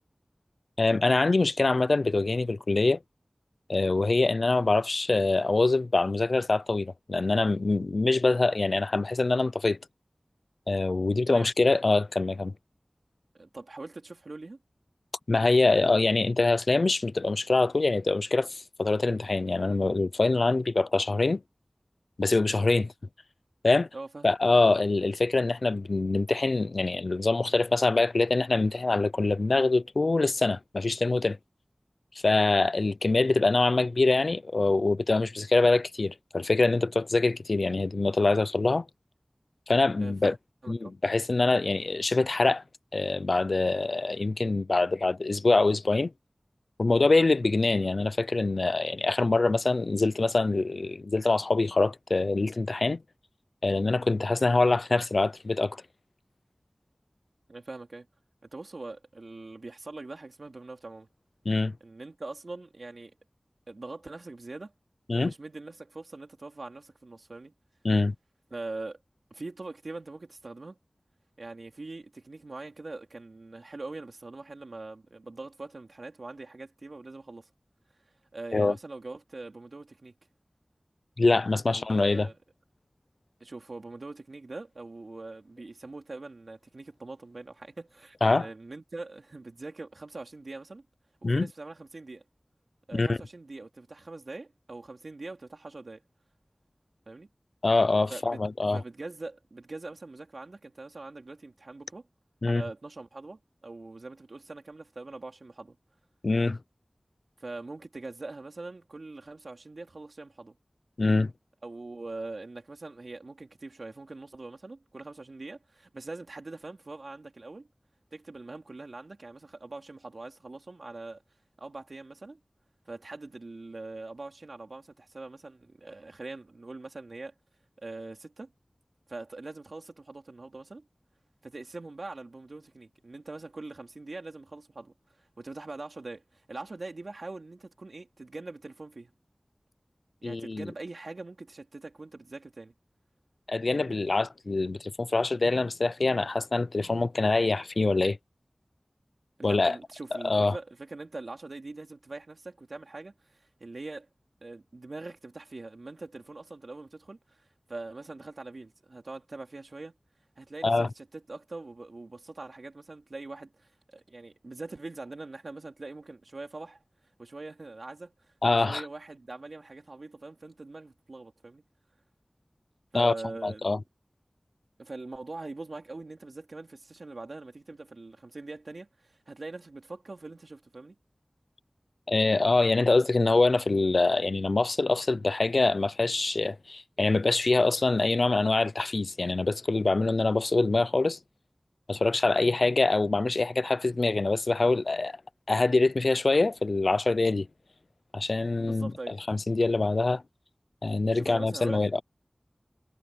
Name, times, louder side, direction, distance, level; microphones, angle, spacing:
voice 1, 0.8-3.0 3.7-9.8 10.7-12.5 15.3-21.4 22.2-22.9 23.6-23.9 24.2-31.4 32.2-38.9 39.7-40.3 40.7-42.6 42.9-46.1 46.8-53.0 53.6-55.8 61.5-61.7 65.1-65.3 67.8-68.1 78.5-78.8 81.2-82.3 88.2-88.5 91.2-91.5 92.9-93.2 97.6-98.8 102.4-102.6 106.2-106.6 111.0-111.3 140.2-140.7 143.5-148.2 149.4-149.8 150.2-150.6 160.6-160.9 168.4-168.8 172.9-173.1 173.4-173.8 182.1-191.2 191.9-195.2 195.5-197.5 198.1-200.2 200.8-202.0, left 3 dB, 85° left, 0.6 m, -24 dB
voice 2, 13.3-14.6 23.9-24.5 40.0-40.4 40.6-41.0 57.5-58.1 58.4-61.1 61.8-63.1 63.7-64.7 65.1-67.5 68.5-69.0 69.3-70.8 71.4-77.5 78.3-80.1 81.7-82.3 83.4-90.8 91.2-92.2 92.9-96.0 97.1-97.3 98.1-98.2 98.7-102.1 102.5-105.8 107.4-110.6 111.6-117.7 118.1-121.2 121.6-122.4 122.9-127.3 127.8-128.5 129.1-130.8 131.4-134.9 135.4-139.1 140.2-142.7 143.8-144.0 149.4-154.1 154.4-157.4 157.7-159.9 160.4-166.8 167.2-171.6 172.9-173.8 174.8-181.0 198.6-199.1 201.1-201.8, right 3 dB, 80° right, 3.5 m, -42 dB
wide cardioid pair, 55°, 0 cm